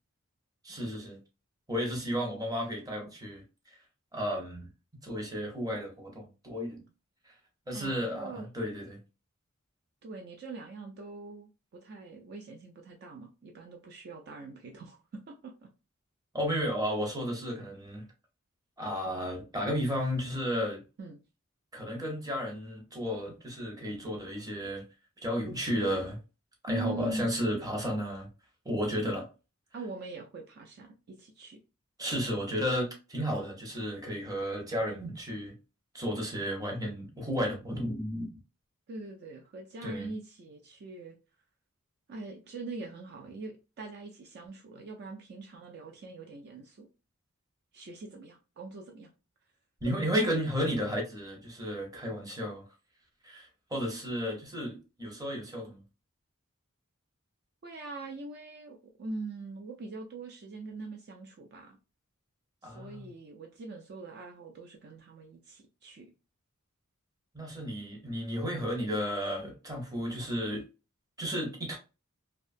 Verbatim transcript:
是是是，我也是希望我妈妈可以带我去，嗯，做一些户外的活动多一点。但是啊，呃呃，对对对，对你这两样都不太危险性不太大嘛，一般都不需要大人陪同。哦，没有没有啊，我说的是可能啊、打个比方，就是嗯可能跟家人做，就是可以做的一些比较有趣的爱好吧，像是爬山啊，我觉得啦。啊，我们也会爬山，一起去。是是，我觉得挺好的，就是可以和家人去做这些外面户外的活动。对对对，和家人对，一起去，哎，真的也很好，因为大家一起相处了，要不然平常的聊天有点严肃。学习怎么样？工作怎么样？你会你会跟和你的孩子就是开玩笑，或者是就是有时候有笑的吗？会啊，因为嗯，我比较多时间跟他们相处吧，所啊，以我基本所有的爱好都是跟他们一起去。那是你你你会和你的丈夫就是就是一同。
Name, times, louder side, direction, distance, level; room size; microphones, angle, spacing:
voice 1, 0.6-1.2 1.7-3.4 4.1-4.7 5.0-6.8 7.3-7.4 7.7-9.0 16.3-18.1 18.8-20.8 21.7-24.8 25.2-26.2 26.6-28.3 28.6-29.3 32.0-35.5 35.9-38.3 39.8-40.1 49.8-52.6 53.2-55.8 62.6-63.1 67.3-70.6 71.2-71.8, equal, 15° right, 0.7 m, -33 dB
voice 2, 7.7-8.5 10.0-15.5 19.1-19.3 21.0-21.2 26.7-27.3 29.7-31.6 38.9-41.2 42.1-46.9 47.7-49.1 57.6-61.8 62.6-66.1, right 3 dB, 50° right, 0.4 m, -43 dB
2.5 x 2.3 x 2.4 m
head